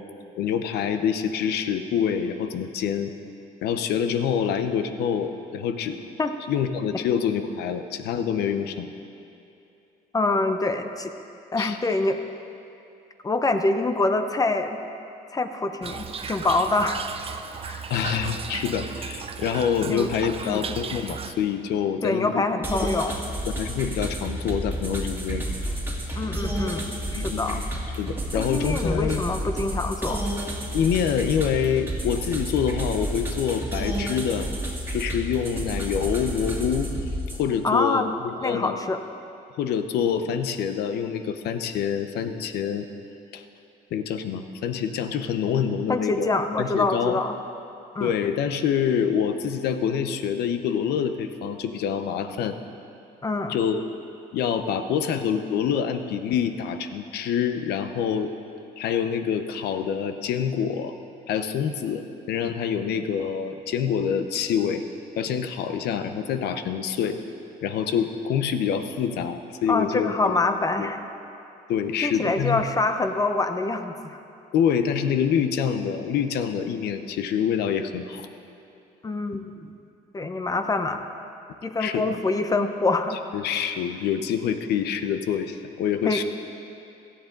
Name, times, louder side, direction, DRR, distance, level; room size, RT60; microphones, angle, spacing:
voice 1, 0.4-3.1 3.6-6.0 6.5-8.9 11.6-11.8 17.9-22.3 23.5-25.5 27.1-27.6 28.0-29.2 30.7-34.5 34.9-36.9 37.4-38.8 39.6-42.9 43.3-43.4 43.9-46.3 46.6-47.2 48.0-52.6 53.5-53.8 54.3-58.3 58.8-60.9 61.3-64.8 65.2-67.2 67.6-70.4 70.8-70.9 71.7-72.6 74.5-78.3 81.8-82.1 83.3-86.2, left 8 dB, 75° left, 9 dB, 0.9 m, -26 dB
voice 2, 10.1-11.1 11.5-12.2 13.2-14.8 15.3-17.0 17.7-17.9 19.9-20.1 20.4-20.6 22.0-23.2 26.1-27.6 28.3-30.3 37.6-38.1 38.4-39.0 45.9-47.4 47.9-48.1 53.2-53.6 69.7-71.0 72.0-74.2 79.0-79.7 80.1-81.0 81.6-83.2 86.0-86.2, left 2 dB, 20° left, 7 dB, 0.8 m, -25 dB
Toilet flush / Trickle dribble, 15.8-21.3, right 6 dB, 35° right, 0.7 m, -35 dB
sound 1, 22.6-37.4, right 1 dB, 15° right, 2.1 m, -30 dB
17.0 x 13.0 x 3.9 m, 2.7 s
cardioid pair, 110°, 17 cm